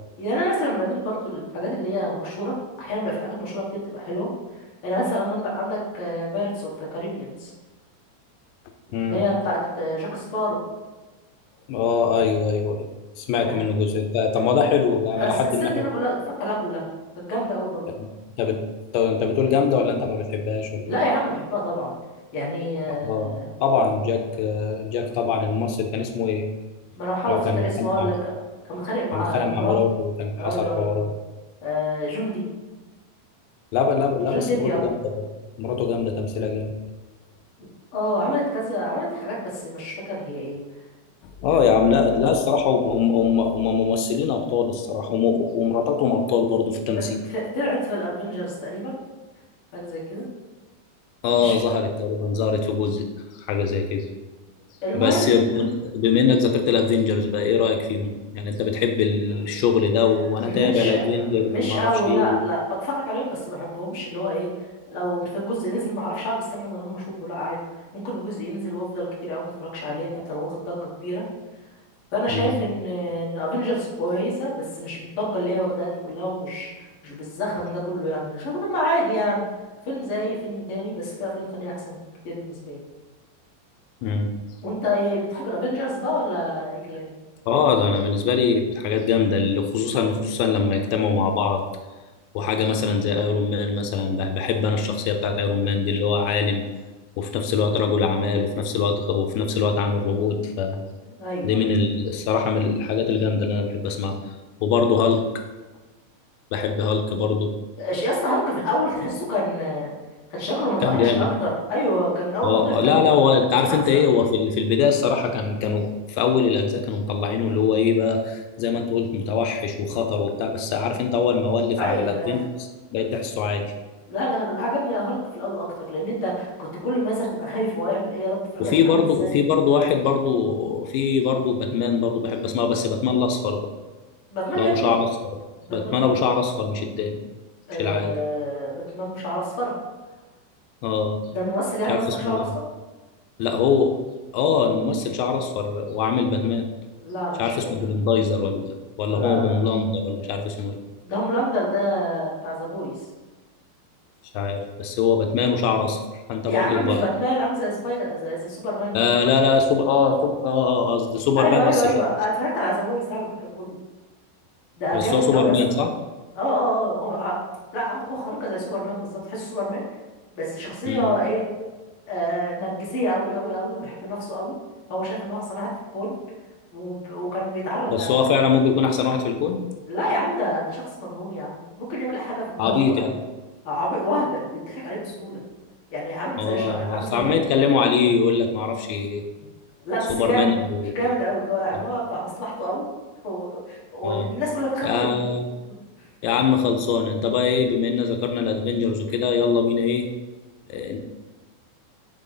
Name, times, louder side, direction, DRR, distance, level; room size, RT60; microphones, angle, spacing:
voice 1, 0.2-4.3 4.8-7.5 9.0-10.6 13.4-13.5 15.2-16.8 17.2-17.9 20.9-22.0 22.3-23.5 27.0-28.4 28.7-29.7 30.4-31.0 31.6-32.5 34.3-34.9 37.9-40.6 41.5-42.0 47.3-49.0 49.7-50.2 51.4-51.5 54.8-55.3 59.3-59.6 60.0-64.5 64.9-67.6 67.9-71.2 72.1-76.7 77.0-79.5 79.9-82.0 82.2-82.8 84.6-87.1 101.1-101.7 107.8-109.9 110.3-113.0 113.6-113.8 121.8-122.3 124.1-129.3 134.3-134.9 135.6-136.1 137.7-139.7 141.3-142.4 147.0-147.7 149.1-149.7 151.0-152.9 156.5-159.1 161.4-163.8 164.8-165.6 166.3-167.3 167.7-169.8 170.4-171.4 172.1-174.5 174.9-176.2 176.7-178.2 179.9-183.1 183.6-185.4 185.9-187.4 189.8-190.5 190.8-192.8 193.2-195.2, equal, 65° left, -5 dB, 1.3 m, -27 dB
voice 2, 11.7-12.9 13.2-15.7 17.9-18.1 18.4-18.6 18.9-20.9 22.9-23.3 23.6-26.5 27.3-28.1 29.1-31.1 33.7-34.9 35.6-36.8 41.4-47.2 51.2-53.1 53.4-54.1 54.9-62.4 72.3-72.5 84.0-84.3 87.5-91.7 92.4-96.6 97.2-100.8 101.4-104.4 104.6-105.2 106.5-107.5 110.8-111.3 112.4-122.4 122.9-123.7 128.6-133.7 134.6-135.1 135.3-135.4 135.7-137.2 137.8-138.1 140.8-141.2 141.9-142.4 143.4-144.0 144.3-146.7 147.4-150.8 154.3-156.0 156.3-157.1 158.9-161.9 164.9-165.9 170.9-171.1 177.9-179.6 182.6-183.1 186.4-189.2 190.1-191.0 194.0-194.3 194.8-195.5 196.2-200.1 200.7-201.0, left 6 dB, 85° left, 5 dB, 2.8 m, -22 dB
5.9 x 5.1 x 3.8 m, 1.2 s
omnidirectional pair, 5.1 m